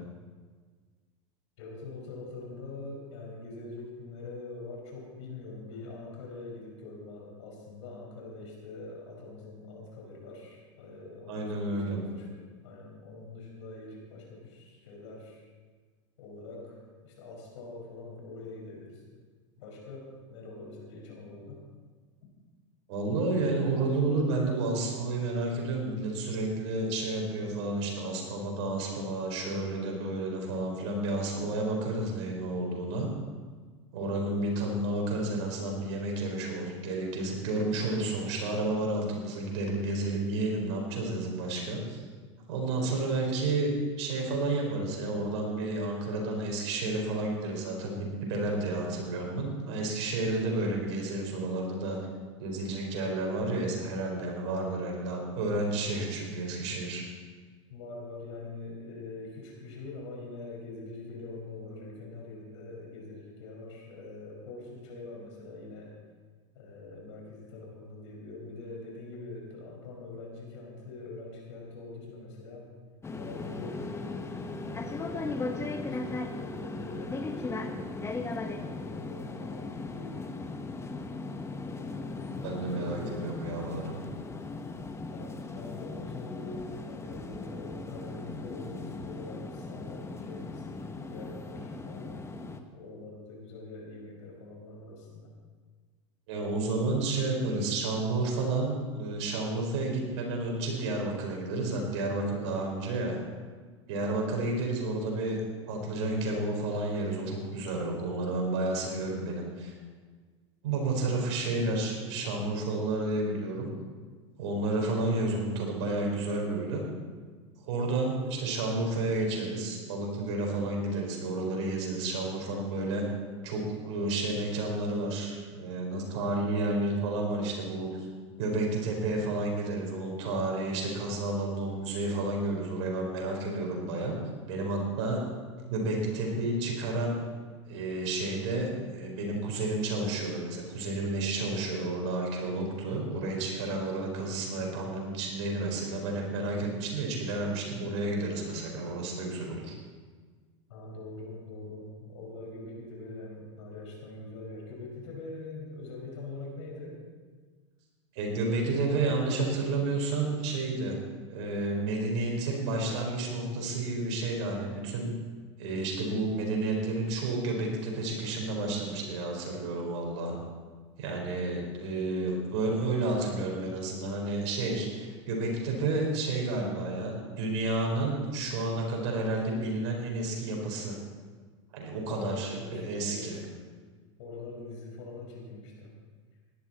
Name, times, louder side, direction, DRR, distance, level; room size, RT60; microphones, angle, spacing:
voice 1, 1.6-12.4 12.6-15.4 16.2-19.0 19.6-21.6 57.7-65.9 66.5-72.7 73.1-80.2 81.6-83.2 85.1-92.2 92.7-95.3 104.3-104.6 150.7-157.0 182.1-183.4 184.2-185.9, left 3 dB, 70° left, -1 dB, 5.4 m, -44 dB
voice 2, 11.3-12.0 22.9-33.1 33.9-42.0 42.5-52.0 52.4-57.0 82.3-84.0 96.3-103.2 103.9-105.4 105.7-109.7 110.6-113.7 114.4-116.8 117.6-123.0 123.4-128.1 128.4-134.1 134.5-135.2 135.6-137.2 137.7-149.7 158.1-161.0 161.3-165.1 165.6-170.3 171.0-181.0 181.7-183.4, right 2 dB, 65° right, 0 dB, 4.4 m, -31 dB
sound 1, 73.0-92.6, left 3 dB, 15° left, 1.2 m, -38 dB
17.5 x 12.0 x 4.3 m, 1.5 s
hypercardioid pair, 95°, 16 cm